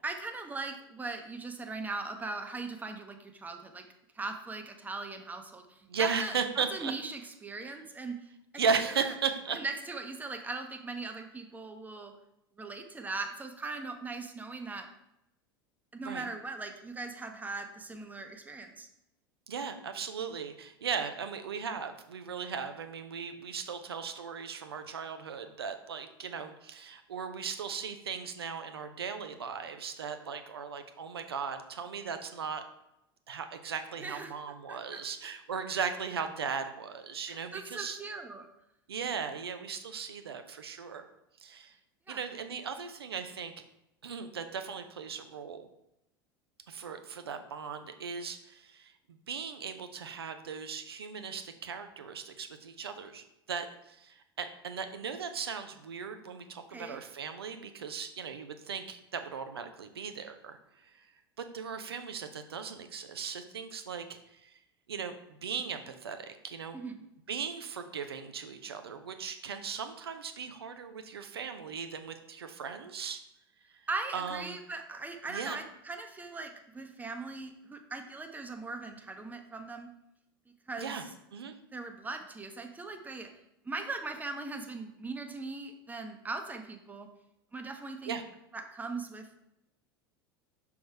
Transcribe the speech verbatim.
I kinda like what you just said right now about how you defined your, like, your childhood, like, Catholic, Italian household. That's a that's a Yeah. niche experience, and I think that Yeah. connects to what you said, like, I don't think many other people will relate to that, so it's kinda no nice knowing that no Right. matter what, like, you guys have had the similar experience. Yeah, absolutely. Yeah, and we we have, we really have. I mean, we we still tell stories from our childhood that, like, you know or we still see things now in our daily lives that, like, are like, "Oh my god, tell me that's not how exactly how mom was or exactly how dad was," you know, That's so because cute. Yeah, yeah, we still see that for sure. You know, Yeah. and the other thing I think that definitely plays a role for for that bond is being able to have those humanistic characteristics with each others that and, and that you know that sounds weird when we talk about our Okay. family because you know you would think that would automatically be there, but there are families that that doesn't exist. So things like you know being empathetic, you know Mhm. being forgiving to each other, which can sometimes be harder with your family than with your friends. I agree, um but I I don't know, I yeah. kind of feel like with family who I feel like there's a more of entitlement from them Yeah. because hmm they were blood to you, so I feel like they my feel like my family has been meaner to me than outside people, and I definitely think Yeah. that comes with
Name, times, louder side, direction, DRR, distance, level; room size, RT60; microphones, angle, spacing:
voice 1, 0.0-3.9 4.1-8.2 9.0-9.1 9.5-12.1 12.6-14.9 15.9-18.9 34.0-34.3 34.7-35.0 37.3-38.5 42.1-42.2 56.7-57.0 66.7-66.9 73.9-79.9 80.7-81.0 81.7-83.3 83.6-87.1 87.5-88.2 88.5-89.4, right 3 dB, 15° right, 5 dB, 0.8 m, -39 dB
voice 2, 5.9-6.9 8.6-9.6 16.0-16.3 19.5-32.6 33.3-38.0 38.9-41.1 41.4-41.8 42.1-43.5 44.0-45.6 46.7-61.1 61.4-64.6 64.9-66.8 67.3-73.2 73.7-74.6 75.3-75.6 80.8-81.0 81.3-81.5 88.1-88.2, right 6 dB, 80° right, 8 dB, 0.7 m, -37 dB
6.2 x 3.6 x 4.5 m, 0.84 s
hypercardioid pair, 85°, 13 cm